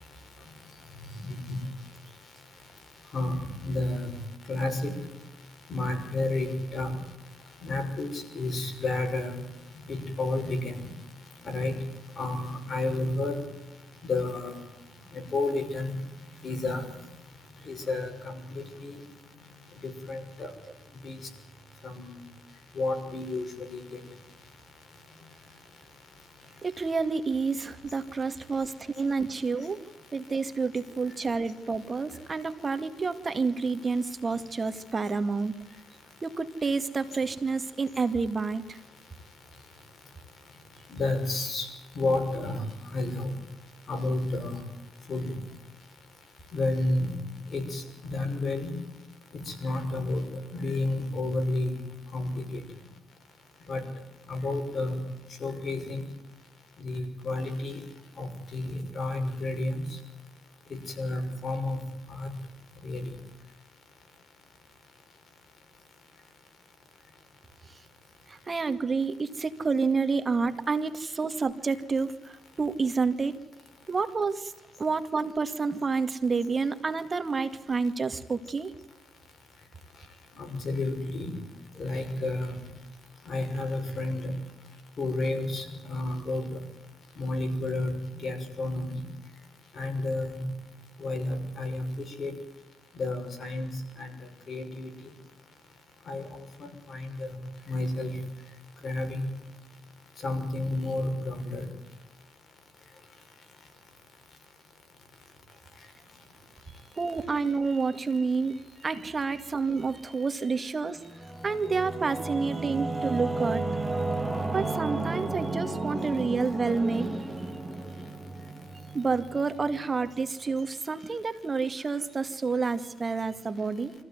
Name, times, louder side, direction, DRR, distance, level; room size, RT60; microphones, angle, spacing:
voice 1, 1.2-1.6 3.1-4.1 4.5-5.0 5.7-7.0 7.6-9.3 9.9-10.7 11.4-11.8 12.2-13.4 14.1-14.5 15.1-15.9 16.4-16.9 17.6-19.0 19.8-20.5 21.0-21.2 21.8-22.2 22.7-24.0 40.9-41.7 41.9-42.6 42.9-43.3 43.9-44.5 45.1-45.3 46.5-47.2 47.5-48.8 49.4-50.3 50.5-51.7 52.1-52.6 53.7-53.9 54.3-55.0 55.4-56.0 56.8-57.8 58.2-59.8 60.7-61.8 62.1-62.3 62.8-63.1 80.4-81.4 81.8-82.6 83.3-84.3 85.0-86.5 87.2-89.0 89.8-90.4 91.0-91.9 92.2-92.3 92.9-94.1 94.5-94.9 96.1-96.3 96.6-98.2 98.8-99.2 100.2-101.7, left 2 dB, 45° left, 6 dB, 6.3 m, -31 dB
voice 2, 26.6-29.8 30.1-35.5 36.2-38.8 68.3-73.3 73.9-74.5 74.8-78.7 107.0-111.0 111.4-113.6 114.5-117.1 118.9-123.9, right 4 dB, 30° right, 10 dB, 2.1 m, -29 dB
Singing / Musical instrument, 111.1-120.2, right 2 dB, 10° right, 2.3 m, -33 dB
25.0 x 15.5 x 9.5 m, 1.0 s
cardioid pair, 90°, 0 cm